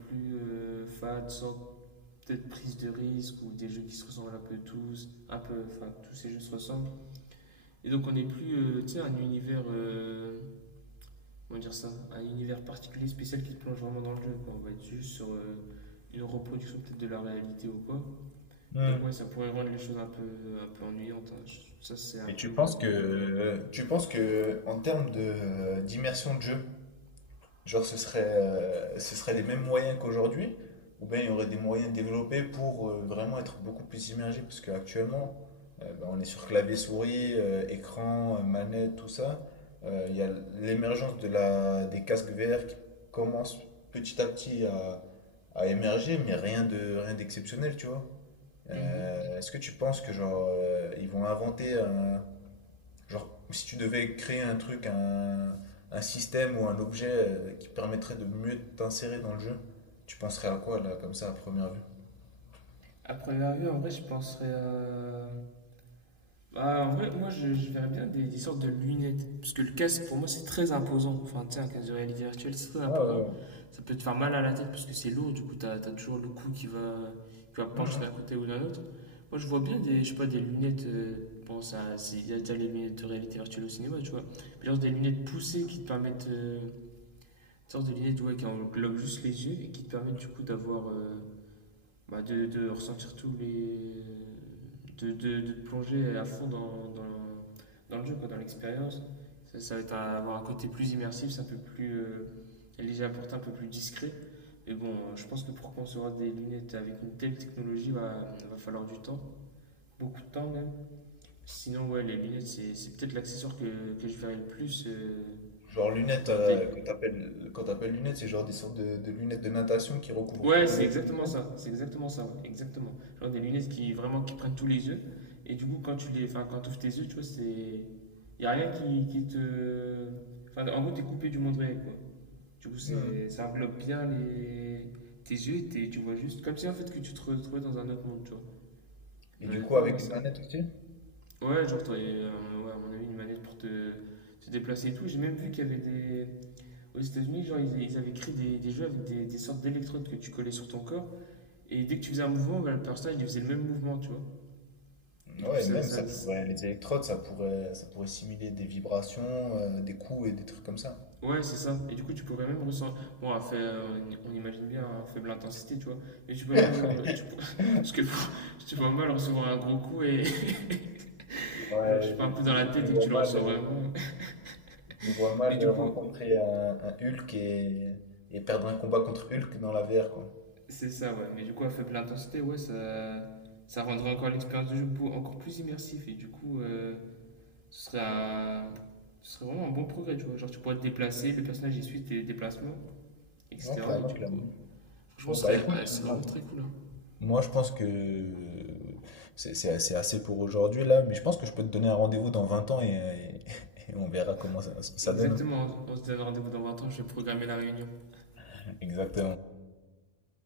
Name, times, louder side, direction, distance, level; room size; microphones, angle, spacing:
voice 1, 0.0-1.6 2.3-6.9 7.3-10.5 11.5-15.6 16.1-18.0 18.8-22.9 48.7-49.1 63.0-65.4 66.5-73.2 73.7-77.2 77.5-86.8 87.7-91.3 92.1-97.5 97.9-99.0 99.5-102.3 102.8-104.2 104.7-109.2 110.0-110.7 111.5-115.4 116.3-116.6 120.4-127.9 128.4-130.2 130.6-132.0 132.6-134.9 135.3-138.4 139.4-140.0 141.4-144.0 144.4-146.4 146.9-151.1 151.7-154.3 155.4-156.3 161.2-167.1 167.4-175.9 180.7-183.3 183.7-187.0 187.7-188.8 189.2-192.8 193.5-194.4 195.2-196.8 204.4-204.5 205.0-208.2, right 2 dB, 55° right, 2.1 m, -34 dB
voice 2, 18.7-19.1 22.2-26.7 27.7-30.7 31.0-35.4 35.8-39.5 39.8-42.8 43.1-43.7 43.9-45.1 45.5-48.1 48.6-52.3 53.1-59.7 60.1-61.9 72.8-73.4 77.7-78.1 115.7-121.3 132.8-133.2 139.4-140.8 155.3-161.0 166.5-167.2 167.6-167.9 168.8-168.9 171.7-173.6 175.0-178.0 178.3-180.3 193.6-194.5 195.3-196.4 197.2-205.4 208.4-209.4, left 3 dB, 40° left, 1.0 m, -31 dB
27.5 x 24.5 x 7.5 m
omnidirectional pair, 1.0 m